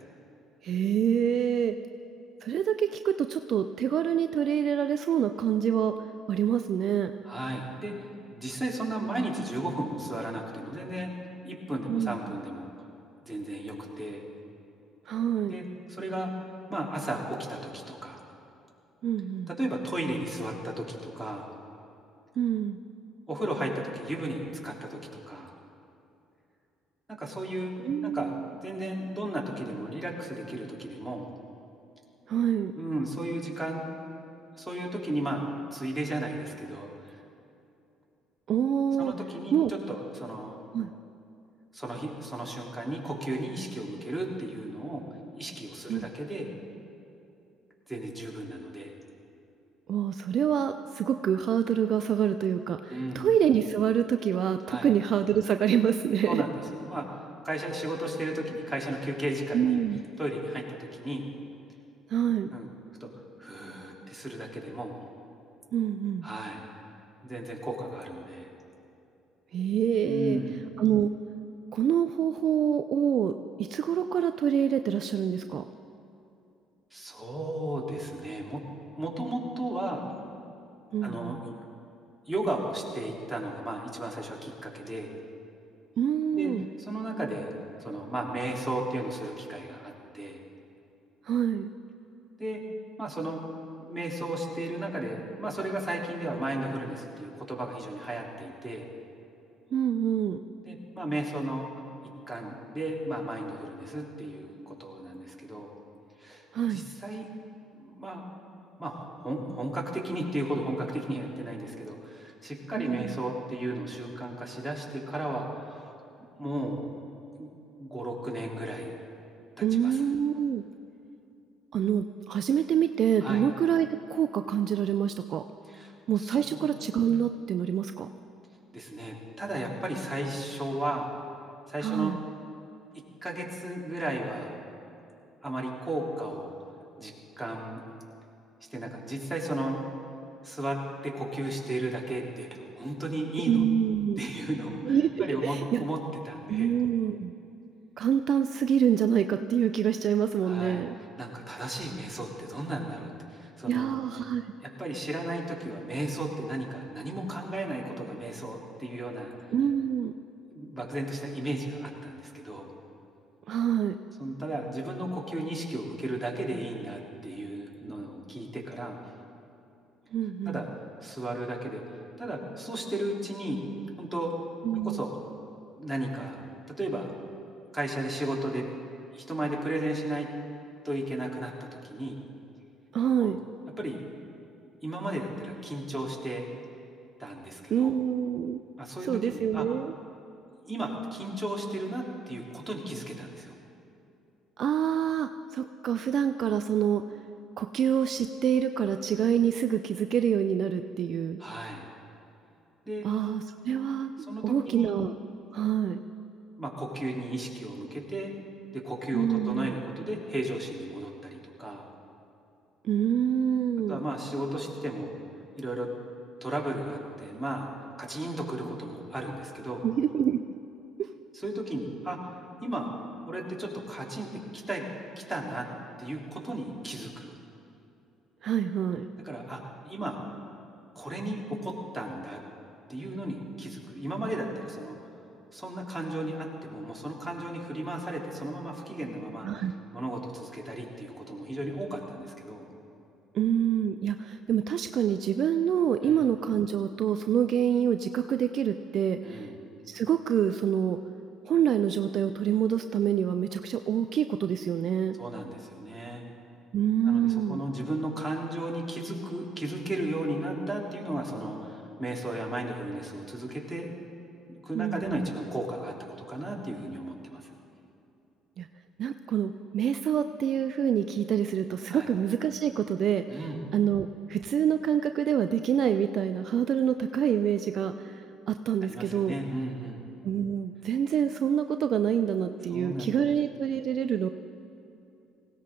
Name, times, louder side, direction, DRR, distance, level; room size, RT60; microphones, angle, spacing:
voice 1, 0.6-1.7 2.4-5.9 6.3-7.1 11.9-12.3 15.1-15.6 19.0-19.5 22.4-22.8 27.8-28.5 32.3-32.7 38.5-39.1 39.5-39.7 40.7-40.9 45.9-46.1 49.9-56.4 59.5-60.0 62.1-62.5 65.7-66.3 69.5-70.4 70.8-71.1 71.7-73.3 73.6-75.6 80.9-81.4 86.0-86.7 91.3-91.7 99.7-100.4 106.5-106.8 112.8-113.2 119.6-120.6 121.7-125.4 126.1-128.1 131.8-132.2 143.5-144.3 144.8-145.8 146.5-147.3 148.0-151.0 153.7-154.4 159.5-160.1 163.5-163.9 170.1-170.6 174.6-175.0 182.9-183.4 187.7-188.6 189.0-189.9 194.6-197.0 197.6-201.4 203.0-205.1 205.5-206.0 209.1-209.7 212.8-214.0 219.8-220.4 221.0-221.1 228.4-229.0 239.4-239.7 243.3-249.5 249.9-251.0 251.5-255.2 256.7-257.6 264.7-265.2 268.6-268.7 269.0-273.2 273.7-279.3 280.2-284.3, right 9 dB, 60° right, 9 dB, 0.5 m, -27 dB
voice 2, 7.3-8.0 8.3-11.1 11.4-12.9 13.2-14.3 15.5-16.3 16.7-18.2 19.5-21.5 23.3-25.5 27.1-27.7 28.0-28.3 28.6-31.3 32.8-33.9 34.6-37.2 39.0-40.6 41.7-45.1 45.3-46.5 47.9-48.9 52.9-53.3 54.7-54.9 56.2-57.2 57.4-59.8 60.2-61.2 62.5-62.7 63.0-63.1 63.4-64.9 66.2-66.7 67.2-68.5 70.0-70.6 76.9-78.6 79.0-80.3 81.0-81.4 82.3-85.1 86.3-86.5 86.9-87.5 87.8-90.4 92.4-92.6 93.0-93.4 93.8-98.9 100.7-101.7 102.3-105.7 106.2-107.3 107.7-108.3 108.8-116.0 116.4-116.9 117.4-117.5 117.8-119.0 119.6-120.0 123.2-123.4 125.7-126.7 128.7-131.1 131.7-132.1 132.9-134.6 135.4-136.6 137.0-137.8 138.7-139.8 140.4-140.8 141.0-143.7 144.2-146.0 146.3-146.7 150.4-150.8 151.2-153.9 154.6-159.3 160.4-162.7 164.2-169.0 170.5-170.7 171.0-171.8 172.2-173.6 174.0-174.3 174.8-175.1 175.8-176.4 176.8-177.1 177.7-178.6 179.1-180.3 180.8-182.2 183.2-183.3 183.8-184.0 184.8-186.5 187.2-188.0 188.8-189.7 190.5-193.5 201.4-201.9 202.9-203.1 204.3-204.9 206.6-208.3 208.7-211.9 213.9-215.1 215.6-215.9 216.4-217.7 218.0-219.8 221.3-222.3 222.6-222.9 223.3-224.9 225.3-225.7 226.0-227.4 229.2-230.2 231.0-232.4 232.9-235.0 235.5-239.7 239.9-242.7 246.0-246.2 249.2-249.5 255.2-256.2 257.0-263.9 264.5-267.5 271.9-272.1 273.3-273.6 278.9-280.0 282.7-283.1, right 1 dB, 10° right, -3 dB, 3.6 m, -35 dB
19.5 x 17.5 x 3.8 m, 2.7 s
supercardioid pair, 70°, 0 cm